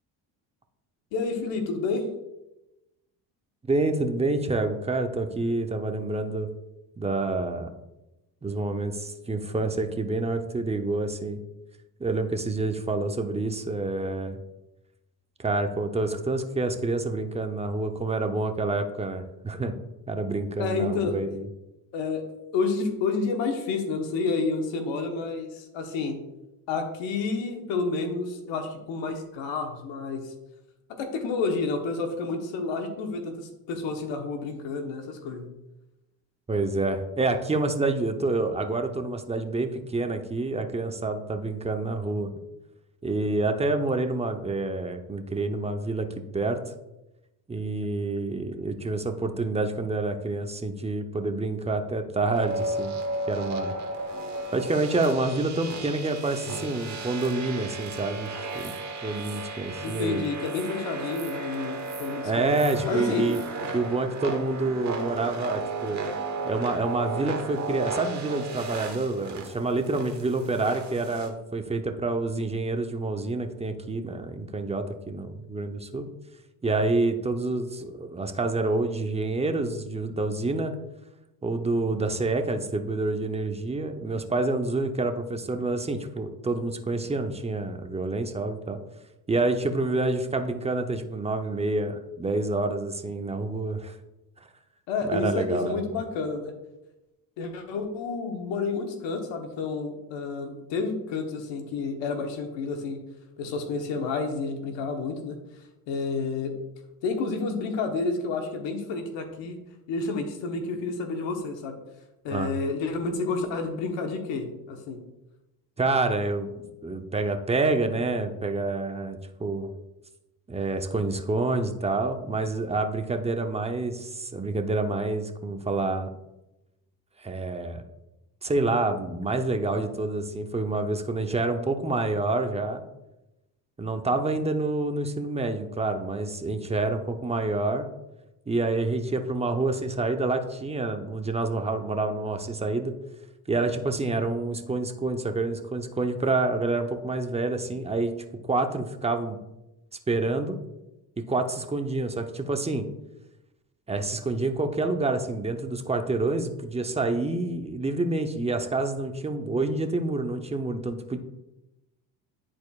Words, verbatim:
E aí, Felipe, tudo bem? Bem, tudo bem, Thiago? Cara, tô aqui, tava lembrando da, dos momentos de infância aqui, bem na hora que tu ligou, assim. Eu lembro que esses dias a gente falou sobre isso. É... Cara, como eu tô escutando que as crianças brincando na rua, como era bom aquela época, né? Cara brincando É, na rua então, aí. é, hoje, hoje em dia é mais difícil, né? Não sei aí onde você mora, mas, assim, aqui, pelo menos, eu acho que com mais carros, mais... Até que tecnologia, né? O pessoal fica muito no celular, a gente não vê tantas pessoas assim na rua brincando, né? Essas coisas. Pois é. É, aqui é uma cidade, eu tô, eu- agora eu tô numa cidade bem pequena aqui, a criançada tá brincando na rua. E até morei numa, é, me criei numa vila aqui perto. E eu tive essa oportunidade quando eu era criança, assim, de poder brincar até tarde, assim, que era uma... Praticamente era uma vila tão pequena que parece, assim, um condomínio, assim, sabe? Tipo, todo mundo se conhecia Entendi, que e... é bem fechadinho, né? E todo mundo se É, conhece. tipo, Mas, assim, e, e o bom é que todo mundo morava, tipo... É uma, é uma vila que foi criada... Sabe vila de trabalhador? Velho? Chama literalmente Vila Operária, que era, foi feita para os engenheiros de uma usina que tem aqui, né, em Candiota, aqui no Rio Grande do Sul. E aí todos os, as casas eram ou de engenheiros de- da usina ou do da C E, que é a distribuidora de energia. Meus pais eram dos únicos que eram professores, mas assim, tipo, todo mundo se conhecia, não tinha violência, óbvio, e tal. E aí tinha a privilégio de ficar brincando até tipo nove e meia, dez horas assim na rua. é, Era isso é, legal, isso é muito né? bacana, né? Eu morei em muitos cantos, sabe? Então, ah, teve cantos, assim, que era mais tranquilo, assim, pessoas conheciam mais e a gente brincava muito, né? É, tem, inclusive, umas brincadeiras que eu acho que é bem diferente daqui, e justamente isso também que eu queria saber de você, sabe? Ah. É, geralmente você gostava de brincar de quê, assim? Cara, eu eu pega-pega, né? Pega, tipo, é, esconde-esconde e tal, mas a brincadeira mais, a brincadeira mais, como falar, sei lá, mais legal de todas, assim, foi uma vez quando a gente já era um pouco maior já, eu não estava ainda no, no ensino médio, claro, mas a gente já era um pouco maior, e aí a gente ia para uma rua sem saída lá que tinha, onde nós morava, morava numa rua sem saída, e era tipo assim, era um esconde-esconde, só que era um esconde-esconde pra galera um pouco mais velha, assim, aí tipo quatro ficavam esperando e quatro se escondiam, só que tipo assim, é, se escondia em qualquer lugar, assim, dentro dos quarteirões, podia sair livremente, e as casas não tinham, hoje em dia tem muro, não tinha muro, então tu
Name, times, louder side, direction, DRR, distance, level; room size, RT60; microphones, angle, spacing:
voice 1, 1.1-2.1 20.6-21.2 21.9-22.2 22.5-26.2 26.7-30.3 30.9-35.5 59.8-62.5 62.9-63.3 94.9-96.5 97.4-103.0 103.4-105.4 105.9-106.5 107.0-109.6 109.9-111.8 112.2-115.0, left 4 dB, 75° left, 5 dB, 1.2 m, -30 dB
voice 2, 3.7-6.5 7.0-7.7 8.4-11.4 12.0-14.4 15.4-19.7 20.1-21.5 36.5-42.3 43.0-46.1 46.3-46.6 47.5-52.9 53.3-53.7 54.5-58.7 59.0-60.2 62.2-63.4 63.7-66.0 66.4-76.1 76.6-80.7 81.4-88.8 89.3-93.9 95.1-96.0 112.3-112.5 115.8-116.5 116.8-119.7 120.5-126.1 127.2-127.8 128.4-132.8 133.8-137.9 138.5-142.9 143.5-148.1 148.5-149.4 150.1-150.6 151.3-152.9 153.9-161.2, right 2 dB, 15° right, 6 dB, 0.7 m, -28 dB
Electric Snaps Synth Drone, 52.3-71.3, right 3 dB, 40° right, 1.2 m, -34 dB
10.5 x 4.4 x 2.4 m, 0.96 s
supercardioid pair, 85°, 45 cm